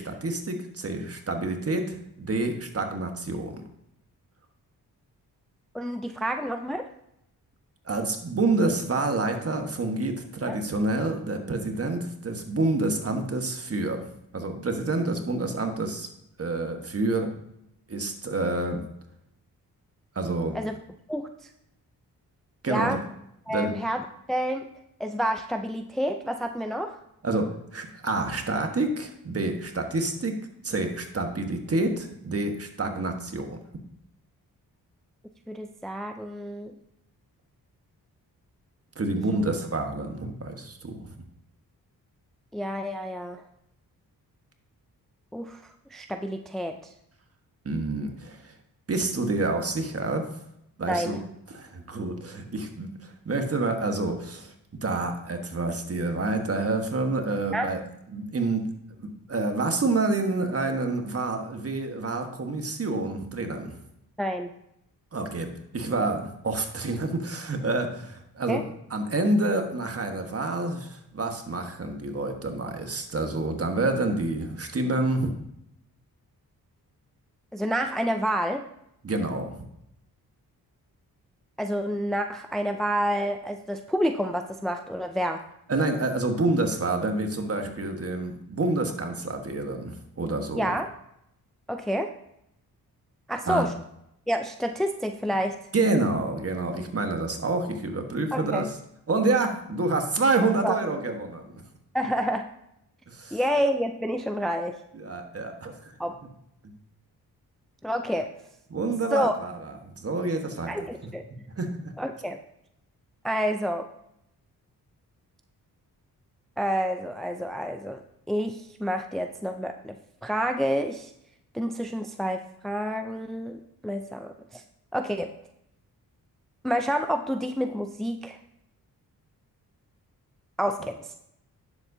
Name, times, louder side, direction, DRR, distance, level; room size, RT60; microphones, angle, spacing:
voice 1, 0.0-3.6 7.8-14.0 14.3-16.1 16.4-17.3 17.9-18.8 20.1-20.6 22.6-23.0 23.5-23.8 27.2-33.6 38.9-41.1 47.6-48.5 48.9-50.3 50.8-51.2 51.5-57.8 58.1-63.8 65.1-75.3 79.0-79.6 85.7-90.7 93.5-93.7 95.7-98.7 99.1-101.6 103.1-103.4 104.9-106.0 106.6-106.8 108.7-110.7 111.6-111.9, right 2 dB, 40° right, 5 dB, 1.4 m, -28 dB
voice 2, 5.7-6.9 10.5-10.6 20.5-20.8 21.1-21.3 22.7-23.0 23.5-24.0 24.3-24.7 25.0-27.0 35.5-36.7 42.5-43.4 45.3-45.6 45.9-46.8 50.9-51.1 57.5-57.7 64.2-64.5 68.5-68.6 77.5-78.6 81.6-85.4 90.5-90.9 91.7-92.1 93.3-93.7 94.3-95.6 98.3-98.6 100.6-100.7 101.9-102.5 103.3-104.7 106.0-106.1 107.8-108.3 109.1-109.4 110.7-111.2 112.0-112.4 113.2-113.9 116.6-118.0 118.3-120.0 120.2-121.1 121.5-124.6 124.9-125.3 126.6-128.4 130.6-131.1, equal, ahead, 5 dB, 0.5 m, -28 dB
10.5 x 7.3 x 2.8 m, 0.78 s
cardioid pair, 65°, 38 cm